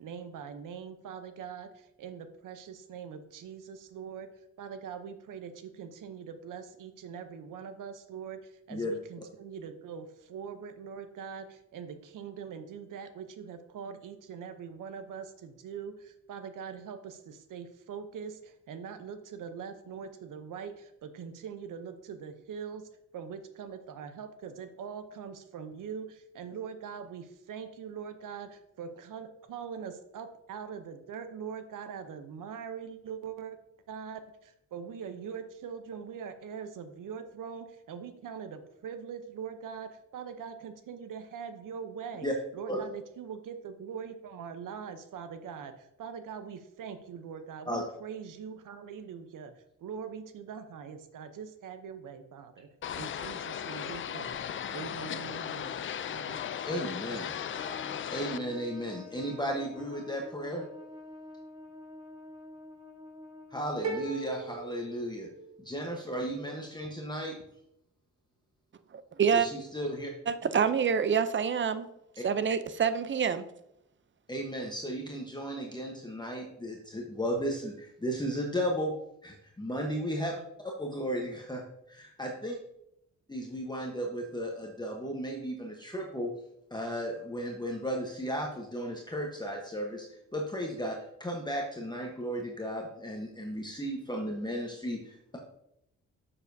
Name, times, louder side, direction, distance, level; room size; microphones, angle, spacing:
voice 1, 0.0-4.3 4.6-33.6 33.9-52.7 52.9-54.4 54.7-56.5, right 7 dB, 80° right, 0.8 m, -42 dB
sound 1, 52.8-58.4, left 9 dB, 40° left, 0.4 m, -37 dB
voice 2, 56.6-57.3 58.1-60.6 63.5-65.3 65.6-67.4 69.3-70.1 72.2-72.3 74.3-79.0 79.2-80.4 80.8-81.6 82.2-82.5 83.3-86.3 86.7-90.1 90.3-95.4, equal, 15° left, 1.1 m, -34 dB
Trumpet, 57.5-64.0, left 2 dB, 15° right, 2.3 m, -48 dB
sound 2, 63.8-65.8, right 4 dB, 55° right, 1.2 m, -38 dB
voice 3, 68.9-69.5 70.3-71.9 72.2-73.5, right 7 dB, 40° right, 0.5 m, -27 dB
7.0 x 6.9 x 2.7 m
cardioid pair, 75°, 31 cm